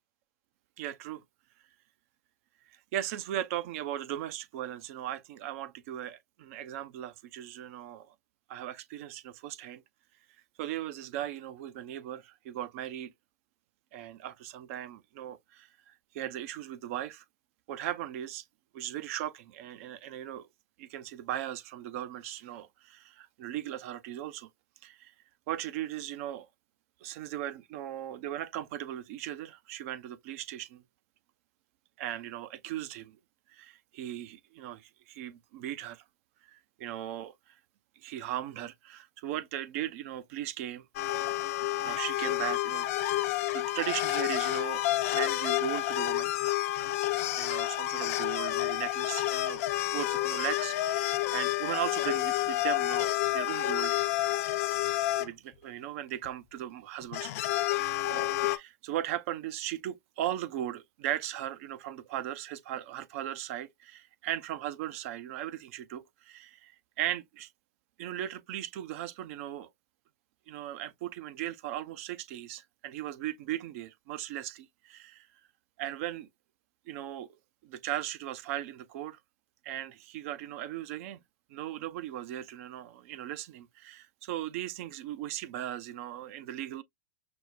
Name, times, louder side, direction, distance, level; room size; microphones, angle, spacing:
voice 1, 0.8-1.2 2.9-8.1 8.5-9.8 10.6-13.1 13.9-17.2 17.7-18.4 18.7-20.5 20.8-24.5 24.8-25.1 25.5-26.5 27.0-30.8 32.0-33.2 33.5-36.0 36.4-37.5 38.0-40.8 41.8-44.8 45.1-46.3 47.3-49.6 49.9-54.0 54.4-54.7 55.2-57.3 58.0-66.7 67.0-67.5 68.0-69.7 70.5-75.3 75.8-76.3 76.9-77.3 77.6-79.2 79.6-81.2 81.5-86.8, right 12 dB, 55° right, 0.5 m, -38 dB
sound 1, 41.0-55.3 56.3-56.4 57.0-58.6, left 15 dB, 60° left, 0.6 m, -29 dB
6.1 x 2.1 x 2.3 m
hypercardioid pair, 105°, 9 cm